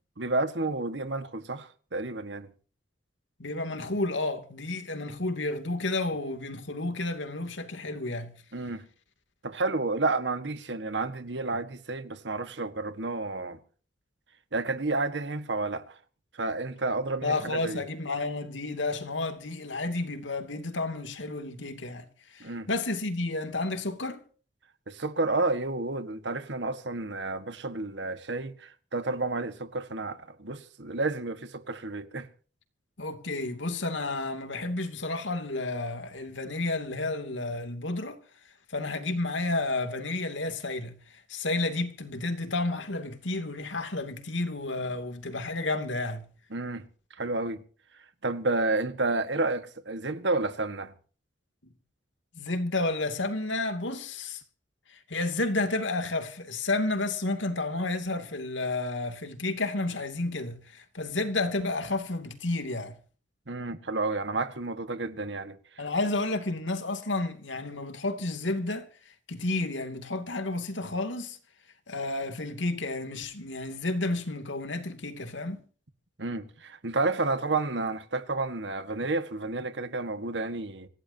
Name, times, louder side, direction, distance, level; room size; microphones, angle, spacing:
voice 1, 0.2-2.5 8.5-8.8 9.4-13.6 14.5-16.0 16.3-17.8 22.4-22.7 24.9-32.3 46.5-46.9 47.2-47.6 48.2-50.9 63.5-65.8 76.2-80.9, right 3 dB, 70° right, 1.7 m, -31 dB
voice 2, 3.4-8.4 17.2-24.2 33.0-38.2 38.7-46.3 52.3-54.4 54.9-63.0 65.8-71.4 71.9-75.6, left 2 dB, 90° left, 2.7 m, -31 dB
25.5 x 16.5 x 2.9 m
head